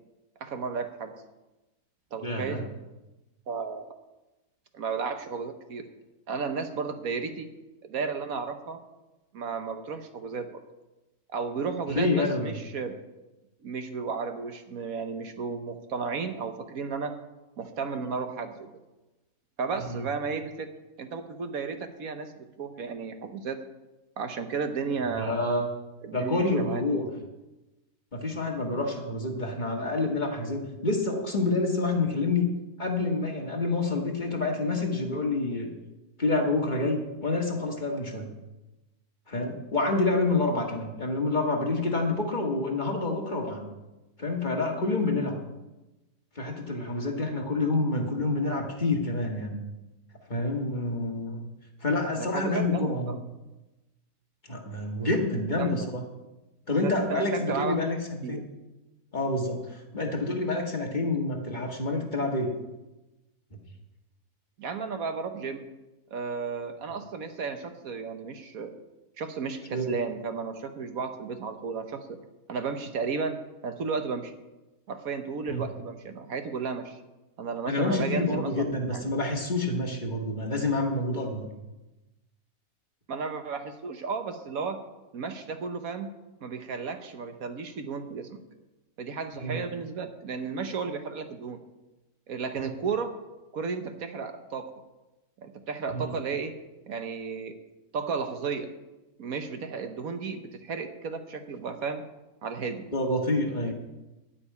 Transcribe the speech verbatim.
اخر مره لعبت حجز، انت متخيل؟ ياه. ف ما بلعبش حجوزات كتير. انا الناس برضه في دايرتي، الدايره اللي انا اعرفها ما ما بتروحش حجوزات برضه، او بيروحوا حجوزات ليه بس يا مش مش بيبقوا عارف، مش يعني مش بيبقوا مقتنعين او فاكرين ان انا مهتم ان انا اروح حجز وكده. فبس مم. فاهم هي دي الفكره، انت ممكن تكون دايرتك فيها ناس بتروح يعني حجوزات، عشان كده الدنيا ده ده الدنيا ماشيه كله معاك. بيروح، مفيش واحد ما بيروحش حجوزات، ده احنا على الاقل بنلعب حاجزين. لسه اقسم بالله لسه واحد مكلمني قبل ما يعني قبل ما اوصل البيت، لقيته باعت لي مسج بيقول لي في لعبه بكره جاي، وانا لسه مخلص لعبه من شويه. فاهم؟ وعندي لعبه يوم الاربعاء كمان، يعني يوم الاربعاء بالليل كده عندي بكره والنهارده وبكره وبعده. فاهم؟ فلا كل يوم بنلعب في حته الحجوزات دي، احنا كل يوم كل يوم بنلعب كتير كمان يعني. فاهم؟ فلا الصراحه الحجوزات بحب جامده الكوره. الصراحه. جدا جامده جامده، الصراحه. طب بس انت انت بقالك محتاج بتقول لي تلعبها بقالك كتير. سنتين. اه بالظبط. بقى انت بتقول لي بقالك سنتين ما بتلعبش، امال انت بتلعب ايه؟ يا عم انا بقى بروح جيم. آه انا اصلا لسه يعني شخص يعني مش شخص مش مم. كسلان، فاهم؟ انا شخص مش بقعد في البيت على طول، انا شخص انا بمشي تقريبا، انا طول الوقت بمشي، حرفيا طول مم. الوقت بمشي، انا حياتي كلها مشي. انا لما انا مثلا لما بمشي باجي كتير انزل برضه مثلا جدا، بس ما بحسوش المشي برضه ده لازم اعمل مجهود اكبر. ما انا ما بحسوش، اه بس اللي هو المشي ده كله فاهم، ما بيخلكش ما بيخليش في دهون في جسمك، فدي حاجه صحيه مم. بالنسبه لك، لان المشي هو اللي بيحرق لك الدهون. لكن الكوره الكوره دي انت بتحرق طاقه، يعني انت بتحرق طاقه مم. اللي هي ايه يعني، طاقه لحظيه، مش بتحرق الدهون دي، بتتحرق كده بشكل بقى فاهم، على الهادي. ده بطيء ايوه.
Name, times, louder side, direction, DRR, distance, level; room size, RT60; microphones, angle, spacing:
voice 1, 0.4-1.1 2.1-2.6 3.5-3.9 4.7-5.8 6.3-7.5 7.8-8.8 9.3-10.6 11.3-12.9 13.6-17.1 17.6-18.7 19.6-20.7 21.0-23.6 24.2-25.5 26.0-27.0 52.2-53.2 55.0-55.2 55.6-55.9 56.8-57.8 58.2-58.4 64.6-65.7 66.1-68.7 69.2-72.2 72.5-73.4 73.6-74.3 74.9-77.0 77.4-79.0 83.1-84.8 85.1-86.1 86.4-88.4 89.0-91.6 92.3-93.1 93.5-94.7 95.4-96.5 96.9-97.5 97.9-98.7 99.2-102.0 102.4-102.9 103.6-103.7, right 5 dB, 70° right, 7 dB, 1.4 m, -33 dB
voice 2, 2.2-2.6 11.9-12.5 19.9-20.0 25.1-25.7 26.1-27.1 28.1-32.5 32.8-35.7 36.2-38.3 39.3-43.6 44.2-45.4 46.4-49.6 50.3-51.5 51.8-53.1 54.5-56.0 56.7-58.4 59.1-62.5 69.7-69.9 75.5-75.6 77.6-81.5 89.4-89.6 95.9-96.1 102.9-103.7, left 2 dB, 30° left, 1 dB, 1.7 m, -28 dB
13.0 x 6.1 x 9.5 m, 1.0 s
omnidirectional pair, 1.6 m